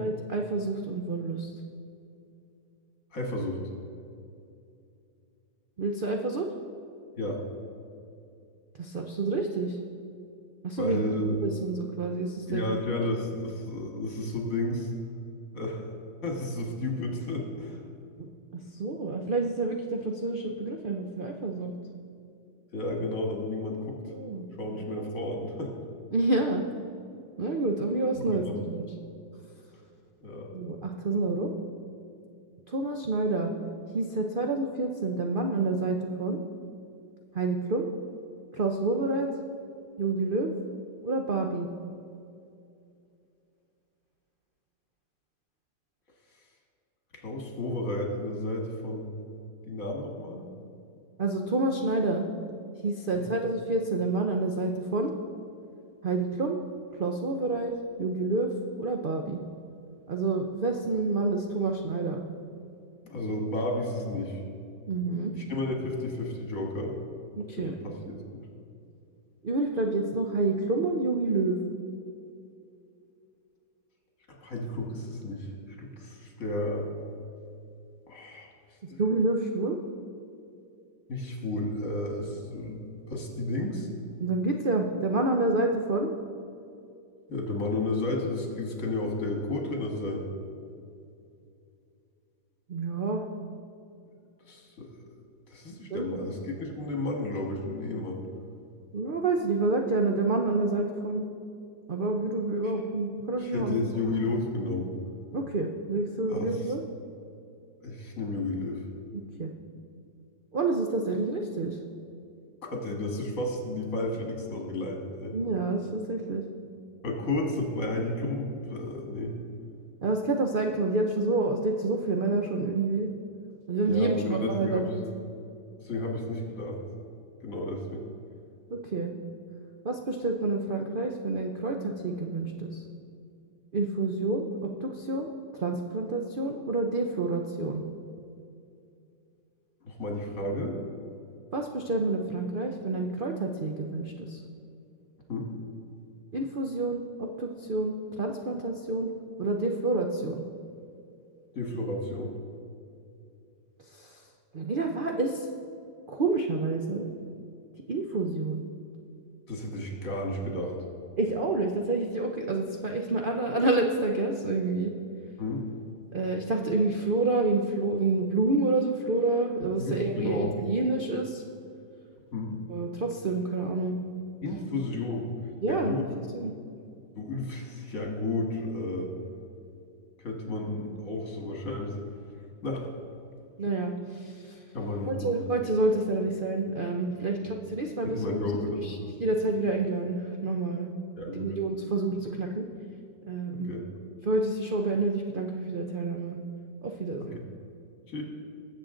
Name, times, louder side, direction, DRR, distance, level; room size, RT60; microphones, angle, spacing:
voice 1, 0.0-1.5 5.8-6.5 8.8-9.8 10.6-11.1 11.4-13.0 18.2-21.7 24.1-24.5 25.0-25.1 26.1-26.6 27.4-28.9 30.5-31.5 32.7-33.5 33.9-36.4 37.3-37.9 38.5-39.3 40.0-40.5 41.0-41.7 51.2-52.3 52.8-55.1 56.0-56.6 57.0-58.5 58.8-59.4 60.1-62.2 64.9-65.3 67.4-67.7 69.4-71.6 79.0-79.8 84.2-86.1 92.7-93.2 95.9-96.1 98.9-101.3 101.9-103.8 105.3-106.8 109.1-109.5 110.5-111.8 115.3-116.4 120.0-123.1 123.7-125.0 128.7-129.1 129.8-132.8 133.7-137.8 141.5-144.4 146.3-149.1 149.4-150.4 153.9-154.2 154.5-155.5 156.1-157.1 157.9-158.6 161.2-164.9 166.1-171.4 172.7-174.0 175.6-176.1 176.3-176.5 183.6-184.6 185.1-188.4 188.8-190.9 191.3-192.7 193.3-193.7 194.2-196.4 196.8-197.4, right 3 dB, 70° right, 2 dB, 0.4 m, -28 dB
voice 2, 3.1-3.6 7.2-7.4 10.8-11.4 12.5-14.9 15.5-15.9 16.2-17.8 22.7-24.0 24.6-25.8 28.2-28.6 30.2-30.5 47.1-49.1 49.7-50.4 53.1-53.3 63.1-64.4 65.3-67.0 67.6-68.1 74.3-76.9 78.1-78.5 78.9-79.0 81.1-83.9 87.3-90.2 94.5-94.9 95.5-98.2 102.6-102.7 103.4-104.9 106.3-106.6 107.8-108.8 112.6-115.3 117.0-119.4 123.9-124.9 125.8-126.8 127.4-128.1 139.8-140.8 145.3-145.5 151.5-152.3 159.5-160.7 165.4-165.6 169.8-170.5 172.3-172.6 174.4-175.3 175.7-176.1 177.2-179.1 180.2-182.1 182.6-182.8 184.7-185.4 187.4-187.6 188.0-189.1 191.2-191.5 193.5-193.8 197.3-197.4 198.1-198.2, left 2 dB, 50° left, 0 dB, 2.2 m, -32 dB
20.5 x 7.5 x 3.8 m, 2.6 s
omnidirectional pair, 2.0 m